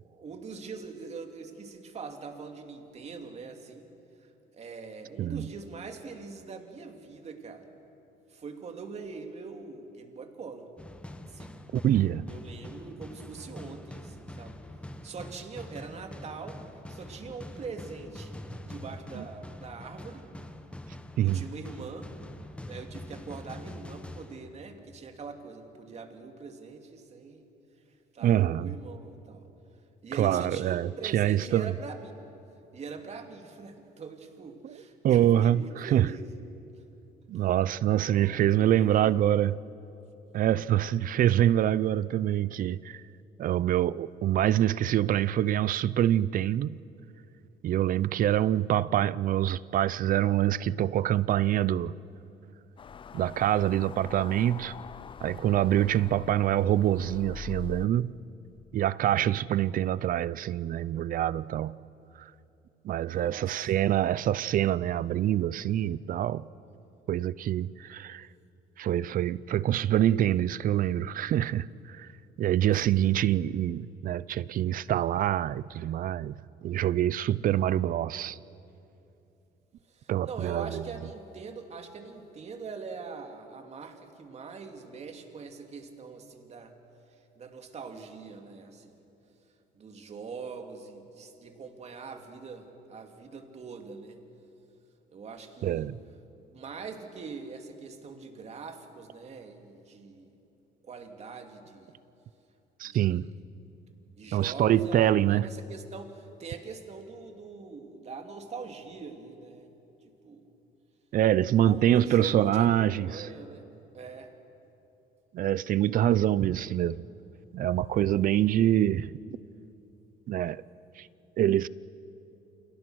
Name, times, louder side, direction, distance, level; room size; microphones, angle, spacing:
voice 1, 0.0-3.9 4.2-4.3 4.5-7.7 8.3-10.7 11.2-11.6 12.3-14.6 15.0-16.6 16.9-18.4 18.6-20.2 21.2-22.1 22.6-27.5 28.1-29.5 30.0-32.3 32.7-36.3 38.0-39.2 63.0-63.7 72.8-73.0 79.9-86.7 87.4-89.0 89.7-94.2 95.1-95.9 96.4-100.3 100.8-102.0 102.8-103.3 104.1-109.7 110.2-110.5 111.6-113.7 113.9-114.3, right 4 dB, 40° right, 2.7 m, -43 dB
voice 2, 5.2-5.5 11.7-12.3 19.1-19.2 21.2-21.4 28.2-28.8 30.1-31.7 34.6-34.8 35.0-36.1 37.3-39.5 40.3-43.0 43.4-46.8 47.6-52.0 53.1-54.8 55.2-58.1 58.7-61.7 62.2-62.3 62.8-66.5 67.1-68.3 68.8-72.1 72.4-76.4 76.6-78.4 80.1-80.8 95.6-96.0 102.8-103.3 104.3-105.5 111.1-113.3 115.3-117.0 117.5-119.1 120.3-120.6 121.0-121.1 121.4-121.7, right 11 dB, 55° right, 0.6 m, -25 dB
sound 1, 10.8-25.0, left 1 dB, 5° left, 1.5 m, -44 dB
sound 2, 52.8-57.9, left 7 dB, 30° left, 0.5 m, -44 dB
29.5 x 27.5 x 6.3 m
cardioid pair, 110°, 17 cm